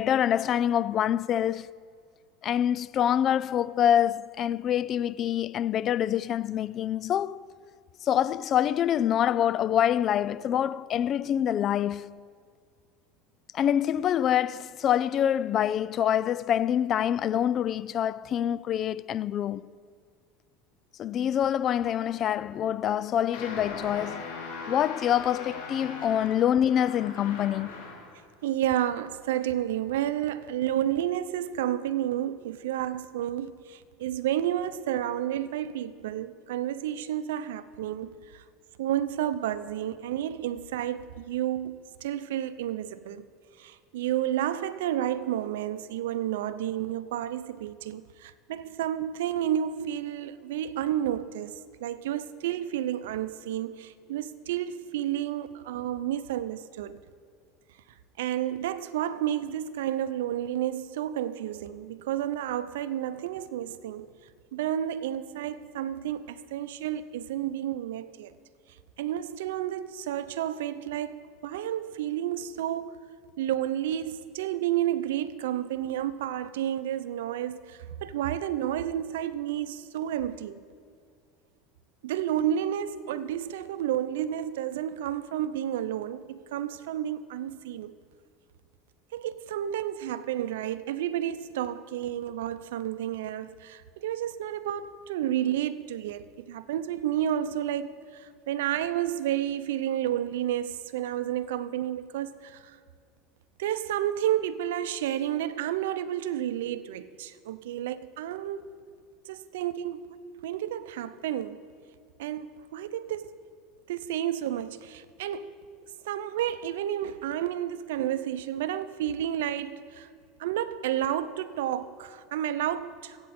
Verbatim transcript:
better understanding of oneself, and stronger focus and creativity and better decisions making. So, so solitude is not about avoiding life, it's about enriching the life. And in simple words, solitude by choice is spending time alone to recharge, think, create, and grow. So these are all the points I want to share about uh, solitude by choice. What's your perspective on loneliness in company? Yeah, certainly. Well, loneliness is company, if you ask me, is when you are surrounded by people, conversations are happening, phones are buzzing, and yet inside you still feel invisible. You laugh at the right moments, you are nodding, you're participating, but something in you feel very unnoticed, like you are still feeling unseen, you are still feeling uh, misunderstood. And that's what makes this kind of loneliness so confusing because on the outside nothing is missing, but on the inside something essential isn't being met yet. And you're still on the search of it, like, why I'm feeling so lonely, still being in a great company, I'm partying, there's noise, but why the noise inside me is so empty? The loneliness or this type of loneliness doesn't come from being alone, it comes from being unseen. Like it sometimes happen, right? Everybody's talking about something else, but you're just not about to relate to it. It happens with me also. Like when I was very feeling loneliness when I was in a company because there's something people are sharing that I'm not able to relate with. Okay, like I'm just thinking, what, when did that happen? And why did this this saying so much? And somewhere, even if I'm in this conversation, but I'm feeling like I'm not allowed to talk. I'm allowed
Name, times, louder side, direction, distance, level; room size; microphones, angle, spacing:
voice 1, 0.0-1.8 2.4-7.5 8.0-12.2 13.5-19.7 21.0-24.2 24.7-27.7, left 10 dB, 40° left, 0.3 m, -26 dB
sound 1, 23.3-28.2, left 3 dB, 85° left, 3.9 m, -40 dB
voice 2, 28.4-38.4 38.8-43.2 43.6-57.0 58.2-64.1 64.5-68.3 69.0-73.0 73.4-80.6 82.0-88.0 89.1-102.8 103.6-108.7 109.3-111.6 112.2-113.3 113.9-115.6 116.0-120.1 120.4-123.2, right 11 dB, 85° right, 0.6 m, -31 dB
22.5 x 8.7 x 4.3 m
supercardioid pair, 115°, 0 cm